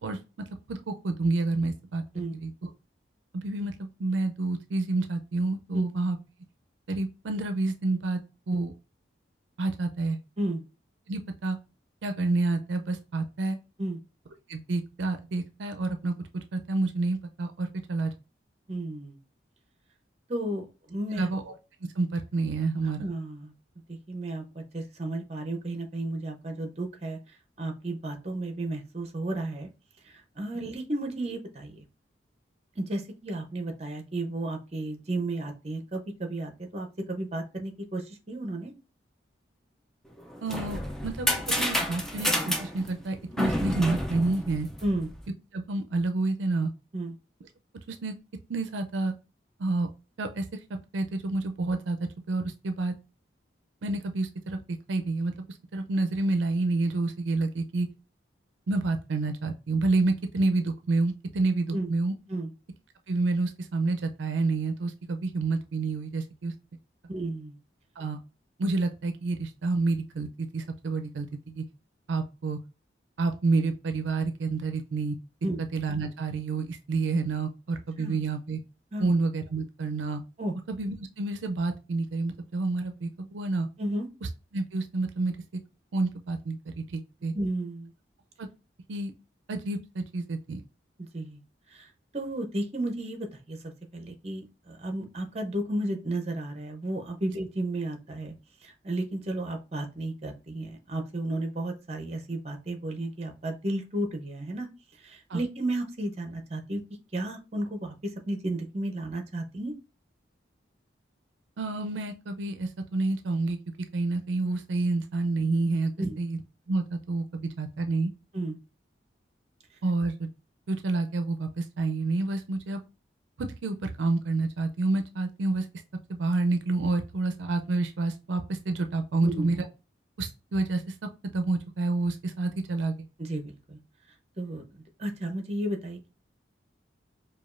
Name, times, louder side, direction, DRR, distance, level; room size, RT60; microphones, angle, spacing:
voice 1, 0.7-2.0 2.3-2.7 3.3-6.2 6.9-8.2 8.5-8.7 9.6-10.2 11.1-11.6 12.0-13.6 14.5-16.1 16.5-18.1 21.1-21.5 22.0-23.1 40.4-44.7 45.5-46.7 47.9-48.1 48.5-49.1 49.6-49.9 50.2-52.0 52.3-52.9 53.8-55.3 55.7-57.9 58.7-62.2 63.1-66.5 68.0-68.2 68.6-71.6 72.1-72.6 73.2-75.2 75.7-78.6 79.0-80.2 80.7-83.7 84.5-85.3 85.9-87.3 88.4-88.5 88.9-89.1 89.5-90.6 105.3-105.4 111.6-113.6 113.9-115.9 116.2-116.4 116.7-118.1 119.8-120.3 120.7-122.8 123.4-125.7 126.1-129.6 130.2-130.9 131.3-133.1, right 3 dB, 75° right, 7 dB, 0.4 m, -29 dB
voice 2, 18.7-19.2 20.3-21.3 23.0-23.5 23.9-27.2 27.6-29.7 30.0-31.8 32.8-38.7 44.8-45.1 46.9-47.1 61.7-61.9 62.3-62.5 67.1-67.6 75.4-75.6 78.0-78.2 78.9-79.1 80.4-80.5 83.8-84.1 87.3-87.9 91.0-91.4 91.7-91.9 92.1-98.3 98.6-104.7 105.0-106.8 107.1-109.7 116.0-116.2 118.3-118.6 129.2-129.5 133.2-133.8 134.4-136.1, right 1 dB, 35° right, 4 dB, 0.6 m, -33 dB
sound 1, 40.2-45.2, equal, ahead, 0.3 m, -30 dB
5.0 x 2.3 x 2.4 m, 0.30 s
head